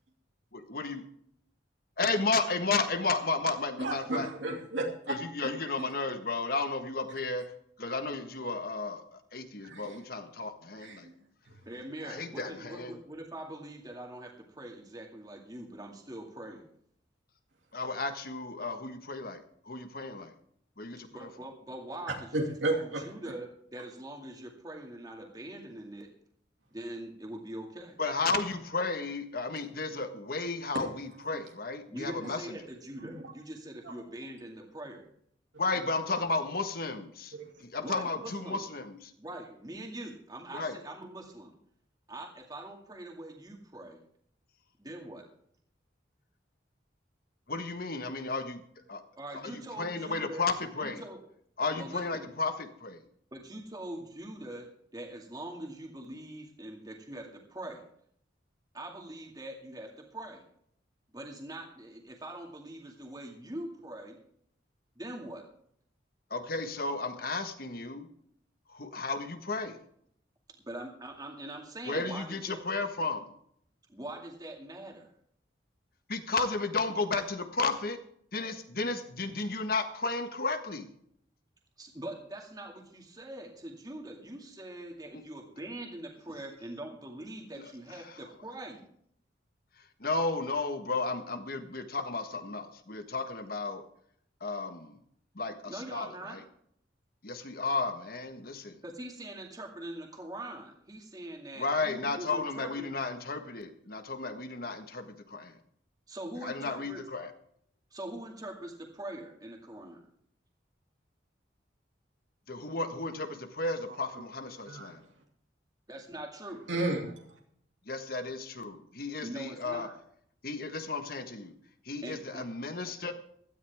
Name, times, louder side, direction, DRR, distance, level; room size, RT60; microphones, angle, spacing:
voice 1, 0.5-1.0 2.0-4.3 5.1-7.4 7.8-11.1 12.0-13.0 17.7-20.3 20.8-21.3 28.0-32.6 35.6-37.3 37.7-39.1 40.5-40.8 47.5-48.6 48.9-49.0 49.3-51.0 51.6-53.0 66.3-68.1 68.7-69.8 71.8-73.3 76.1-78.0 78.3-80.9 87.5-88.1 90.0-93.8 94.4-95.0 95.3-96.4 97.2-98.8 101.6-105.6 106.4-107.3 112.5-115.0 117.9-119.9 120.4-121.5 121.8-123.1, left 3 dB, 50° left, 8 dB, 1.5 m, -33 dB
voice 2, 3.8-5.2 9.6-9.9 10.8-11.0 22.3-23.0 33.0-33.2 114.7-114.9 116.7-117.1, right 2 dB, 85° right, 1 dB, 2.5 m, -32 dB
voice 3, 11.7-16.7 21.1-26.1 26.7-28.0 31.9-35.1 37.8-38.6 39.2-41.6 42.1-44.0 44.8-45.2 49.2-50.5 50.8-51.2 51.7-52.3 53.3-57.8 58.7-60.4 61.1-64.2 65.0-65.4 70.6-72.6 73.9-75.1 81.8-88.9 95.7-96.4 98.8-102.9 106.1-107.0 107.9-110.0 115.9-116.7 119.2-119.9 122.0-122.4 122.8-123.1, right 1 dB, 20° right, 0 dB, 2.3 m, -43 dB
16.0 x 13.0 x 3.6 m, 0.68 s
head